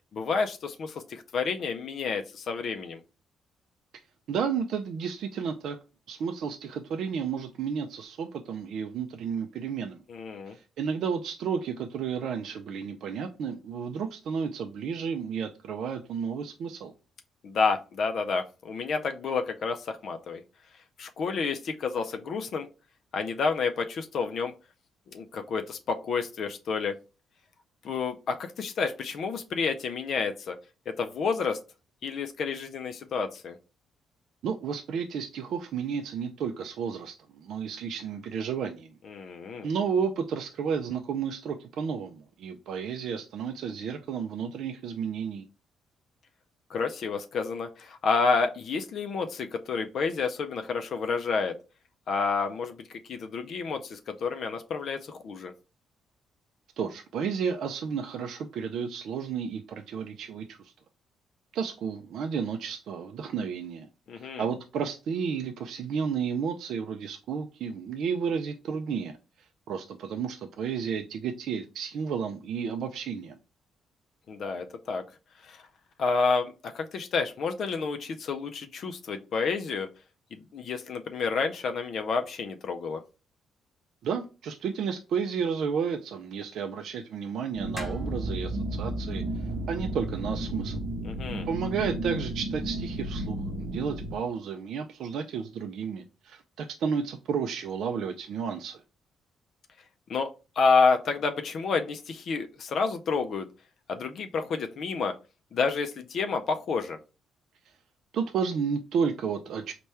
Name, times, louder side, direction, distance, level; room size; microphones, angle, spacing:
voice 1, 0.1-3.0 10.1-10.5 17.4-20.4 21.0-22.7 23.1-24.5 25.1-26.9 27.8-30.6 30.9-31.6 32.0-33.6 39.1-39.7 46.7-51.5 52.1-52.8 53.1-55.5 64.1-64.4 74.3-75.0 75.4-75.6 76.0-79.9 80.3-83.0 91.0-91.5 100.1-100.3 100.6-103.5 103.9-105.1 105.5-107.0, left 4 dB, 60° left, 0.4 m, -29 dB
voice 2, 4.3-5.8 6.1-10.0 10.5-16.9 34.4-38.9 39.6-45.4 56.8-60.7 61.5-63.9 64.2-69.2 69.7-73.4 84.0-90.8 91.4-98.8 108.1-109.7, right 6 dB, 75° right, 0.3 m, -32 dB
sound 1, 87.5-94.2, right 1 dB, 55° right, 0.7 m, -34 dB
sound 2, 87.8-92.5, right 1 dB, 20° left, 0.9 m, -38 dB
4.2 x 2.2 x 3.3 m
cardioid pair, 90°, 0 cm